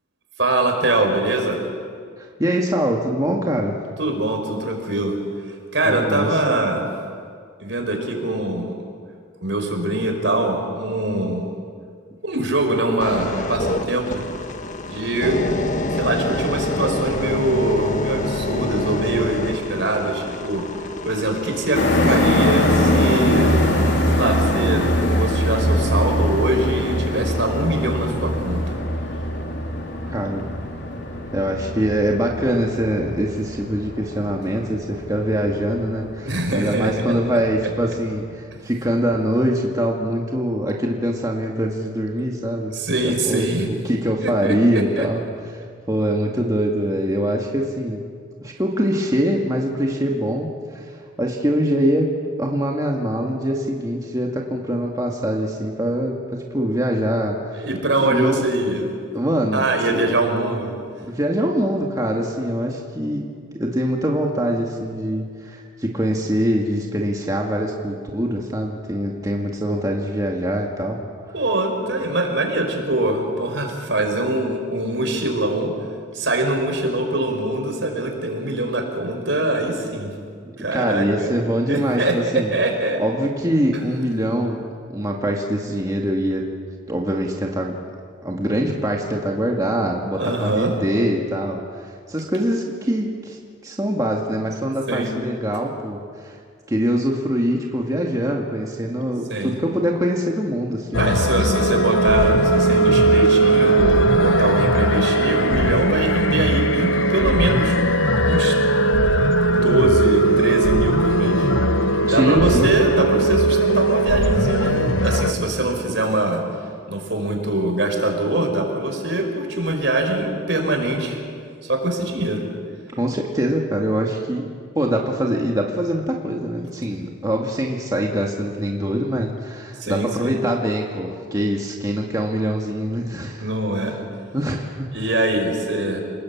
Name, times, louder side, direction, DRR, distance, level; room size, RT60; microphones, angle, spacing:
voice 1, 0.4-1.6 4.0-5.2 5.7-6.8 7.6-8.7 9.4-11.4 12.2-14.2 14.9-15.4 15.9-20.6 21.0-23.5 24.1-24.8 25.2-28.8 36.2-37.2 42.7-43.7 44.2-45.1 57.5-58.9 59.5-60.7 71.3-75.7 76.1-80.1 80.6-81.3 81.7-83.0 83.7-83.8 90.2-90.7 94.9-95.1 99.3-99.6 101.0-107.8 108.2-108.6 109.5-111.5 112.1-116.4 116.9-121.2 121.6-122.4 129.8-130.3 133.4-133.9 134.9-136.0, right 2 dB, 70° right, 3 dB, 5.1 m, -23 dB
voice 2, 2.2-3.8 5.8-6.3 30.1-30.5 31.3-42.7 43.0-45.2 45.9-48.1 48.4-50.9 51.2-52.1 52.4-57.7 58.1-58.5 59.1-60.1 61.0-63.3 63.5-71.0 80.7-82.5 83.0-86.5 86.9-87.8 88.2-96.4 96.7-101.2 112.1-112.8 123.0-133.4 134.3-134.9, equal, 20° right, 0 dB, 2.0 m, -23 dB
sound 1, 13.0-23.9 24.5-24.7, left 2 dB, 40° left, 1.3 m, -28 dB
sound 2, 21.7-38.3, left 1 dB, 60° left, 3.8 m, -22 dB
sound 3, 100.9-115.3, right 1 dB, 80° left, 1.2 m, -18 dB
29.5 x 20.5 x 8.6 m, 2.1 s
head